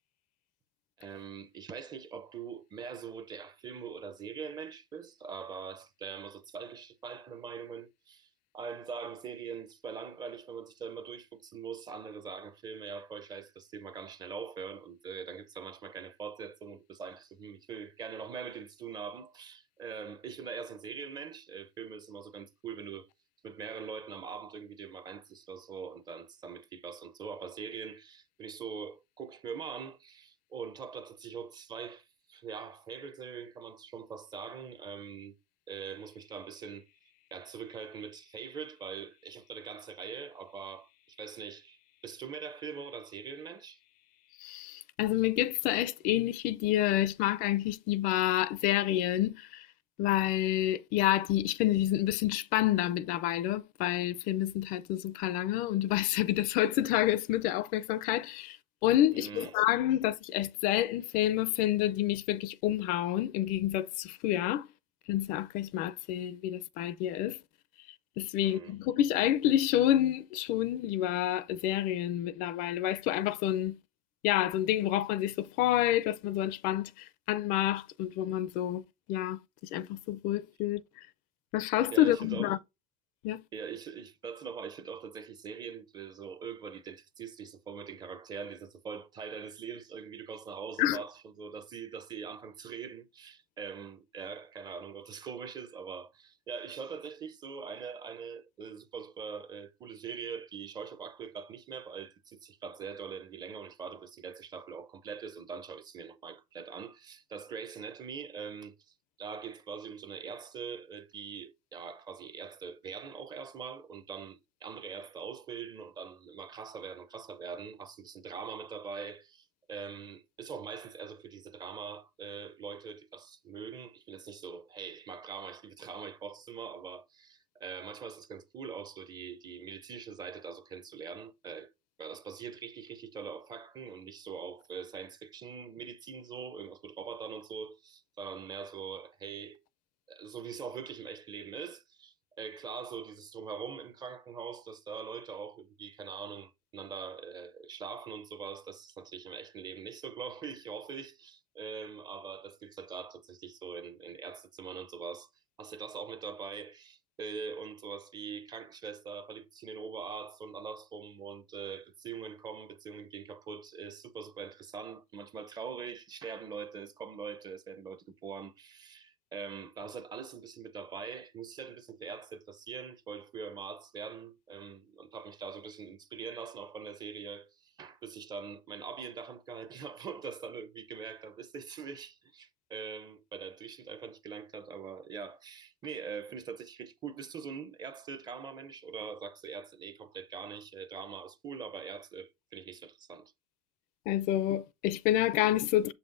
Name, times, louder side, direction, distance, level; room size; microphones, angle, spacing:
voice 1, 1.0-8.3 8.5-23.1 23.4-35.3 35.7-36.9 37.3-41.8 42.0-43.8 59.1-59.5 68.4-68.8 81.9-82.6 83.5-131.7 132.0-139.6 140.1-155.3 155.6-193.3, right 6 dB, 25° right, 0.6 m, -43 dB
voice 2, 44.4-49.7 50.0-58.6 58.8-64.7 65.1-67.4 68.2-73.8 74.2-79.4 79.7-80.8 81.5-82.6 83.2-83.4 90.8-91.0 194.1-195.9, left 13 dB, 55° left, 0.4 m, -28 dB
7.4 x 5.5 x 2.6 m
cardioid pair, 160°, 17 cm